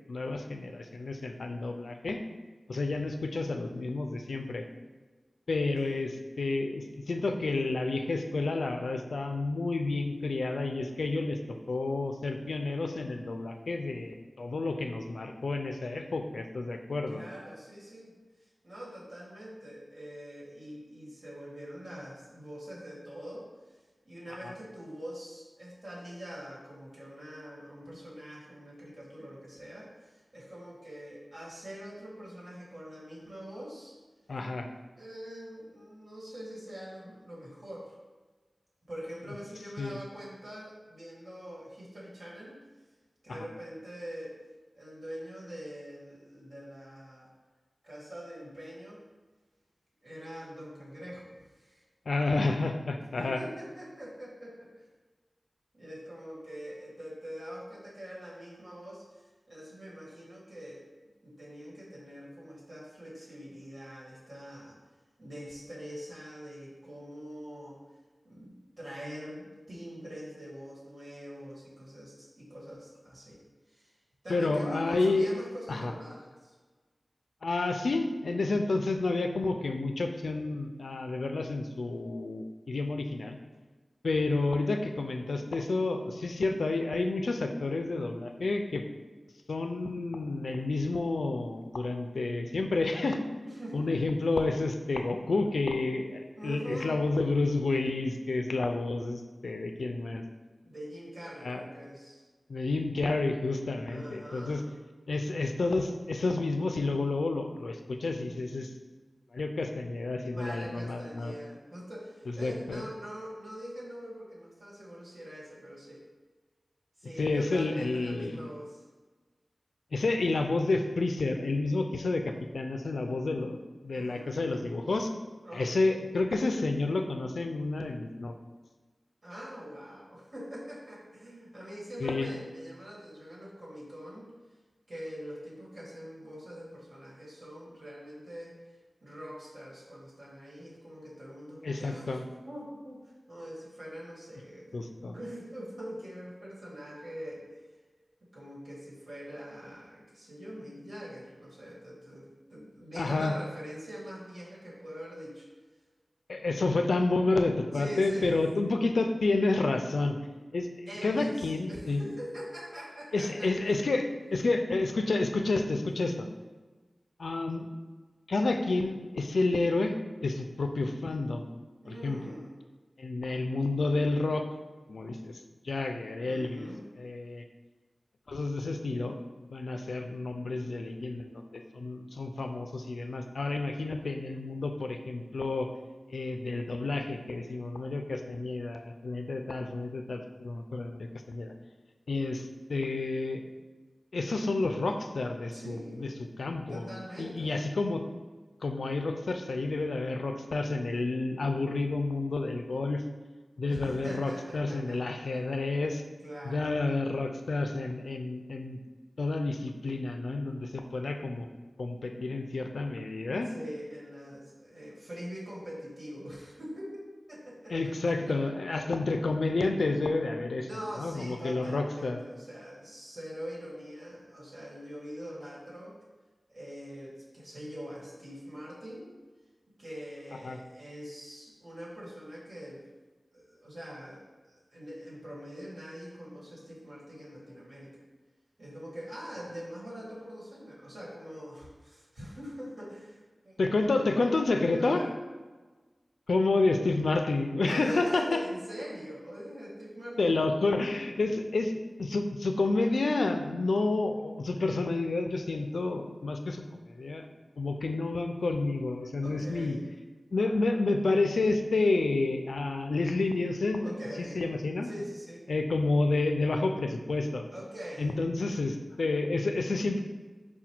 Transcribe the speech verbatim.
nuevas generaciones en, al doblaje. O sea, ya no escuchas a los mismos de siempre. Pero este, siento que la vieja escuela, la verdad, está muy bien criada y es que a ellos les tocó ser pioneros en el doblaje de todo lo que nos marcó en esa época, ¿estás de acuerdo? Claro, sí, sí. No, totalmente. Eh, y, y se volvieron las voces de todo. Y una vez Ajá. que tu voz está ligada como que a, una, a un personaje, una caricatura o lo que sea, es como que hacer otro personaje con la misma voz, Ajá. eh, no sé si sea lo, lo mejor. Por ejemplo, a veces yo me daba Sí. cuenta viendo History Channel que de Ajá. repente el dueño del- de la casa de empeño era Don Cangrejo. Ah, ajá. Y es como que te, te dabas cuenta que era la misma voz. Entonces me imagino que tenían que tener como esta flexibilidad, esta destreza de cómo traer timbres de voz nuevos y cosas, y cosas así. También Pero creo que consumía más hay, cosas ajá. dobladas. Ah, sí, en ese entonces no había como que mucha opción ah, de verlas en su idioma original. Pero ahorita que comentaste eso, sí es cierto, hay, hay muchos actores de doblaje que son el mismo durante siempre. Un ejemplo es este Goku, que es la Ujú. voz de Bruce Willis, que es la voz este, de quién más. De Jim Carrey creo Ah, que es. de Jim Carrey, justamente. Entonces, Ajá. es, es todos esos mismos y luego, luego lo, lo escuchas y dices, es Mario Castañeda haciendo la Mario llamada de nuevo. Castañeda. Justo, eh, Exacto. no, no, no dije el nombre porque no estaba seguro si era ese, pero sí. Sí, Sí, es el, totalmente la misma el- voz. ese y la voz de Freezer, el mismo que hizo de Capitán, hace la voz de, lo- de la Casa de los Dibujos. Ajá. Ese, creo que ese señor lo conoce en una de mis notas. Ah, wow. A mí siempre me, me Sí, llama la atención en los Comic Con que los tipos que hacen voces de personajes son realmente rockstars cuando están ahí. Es como que todo el mundo escucha exacto, como si fuera, no sé, justo. cualquier personaje, como que si fuera, qué sé yo, Mick Jagger. No sé, te- te- te- dije la Ajá. referencia más vieja que puedo haber dicho. Eso fue tan boomer de tu Sí, parte, sí. pero tú un poquito tienes razón. Es, cada Elvis. quien, eh, es, es, es que, es que, eh, escucha, escucha esto, escucha esto. Am, cada quien es el héroe de su propio fandom. Por ejemplo, Mm, en el mundo del rock, como dices, Jagger, Elvis, ujú. eh, cosas de ese estilo, van a ser nombres de leyenda en donde son, son famosos y demás. Ahora imagínate en el mundo, por ejemplo, eh, del doblaje, que decimos Mario Castañeda, fulanito de tal, fulanito de tal, no me acuerdo de Mario Castañeda. Este, esos son los rockstars de su, de Sí, su campo. Y, y totalmente. así como, como hay rockstars ahí, debe de haber rockstars en el aburrido mundo del golf, debe de haber rockstars en el ajedrez, debe de Claro. haber rockstars en, en, en toda disciplina, ¿no? En donde se pueda como competir en cierta medida. Sí, en las eh, frisbee competitivo. Exacto, hasta entre comediantes debe de haber eso, No, ¿no? sí, Como que los rockstars. totalmente. O sea, cero ironía. O sea, yo idolatro, eh, qué sé yo, a Steve Martin, que Ajá. es una persona que, o sea, en, en promedio nadie conoce a Steve Martin en Latinoamérica. Es como que, ah, el de más barato por docena. O sea, como... ¿Te cuento, te cuento un secreto? Ajá. Como de Steve Martin. ¿En serio? ¿Odias a Steve Te Martin? lo juro. Es, es su, su comedia, no, su personalidad, yo siento, más que su comedia, como que no van conmigo. O sea, no Ok, es mi. Me, me, me parece este a Leslie Nielsen, ok. sí se llama así, ¿no? Sí, sí, sí. Eh, como de, de bajo presupuesto. Ok. Entonces, este, ese, ese siempre.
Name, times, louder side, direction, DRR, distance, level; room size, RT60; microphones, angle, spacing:
voice 1, 0.1-2.2 2.7-4.7 5.5-17.2 24.4-24.5 34.3-34.7 39.8-40.0 43.3-43.5 52.1-53.4 74.3-75.3 75.7-75.9 77.4-83.4 84.0-88.9 89.5-93.3 93.7-100.2 101.4-101.6 102.5-104.6 105.1-108.7 109.3-111.4 112.4-112.8 117.2-118.4 119.9-125.1 125.5-128.4 132.0-132.3 141.6-142.2 144.7-145.2 153.0-153.3 156.3-160.2 160.5-162.1 163.1-166.1 167.2-167.7 168.3-170.0 170.2-171.5 171.9-172.2 173.0-174.5 174.9-176.7 177.0-177.4 178.3-179.1 179.5-185.7 186.1-191.5 192.1-193.4 194.1-196.1 196.4-198.0 198.6-203.0 203.6-206.0 206.4-208.8 209.2-211.5 211.8-213.5 217.7-220.7 221.0-222.2 230.4-230.6 243.6-245.0 246.3-248.4 250.2-257.3 257.6-259.8 260.3-263.9 264.2-264.9 265.5-267.5 268.0-270.0, left 3 dB, 90° left, 5 dB, 0.3 m, -30 dB
voice 2, 17.1-18.1 18.4-23.5 24.0-34.0 35.0-37.9 38.9-42.5 43.2-44.3 44.7-47.3 47.8-49.0 50.0-51.8 53.1-54.8 55.8-60.8 61.2-64.8 65.2-67.8 68.2-73.4 73.7-73.9 74.2-76.5 93.4-94.1 96.4-97.0 100.6-102.2 103.9-104.6 110.3-116.0 117.0-118.8 123.9-124.7 125.4-125.6 129.2-134.3 134.9-138.8 139.0-147.6 148.3-155.5 157.7-158.3 160.9-163.7 166.1-166.2 171.8-172.5 176.2-176.8 195.5-196.0 196.7-197.5 203.7-205.2 206.2-206.8 213.4-216.9 217.3-217.9 218.2-218.3 219.9-220.0 220.6-225.9 226.5-229.1 229.8-232.8 233.3-238.0 238.6-243.6 244.8-245.1 247.7-250.3 259.2-259.8 263.8-264.4 264.8-265.5 267.5-268.1, equal, 55° right, -6 dB, 1.5 m, -43 dB
4.9 x 2.2 x 4.3 m, 1.3 s
wide cardioid pair, 85°, 0 cm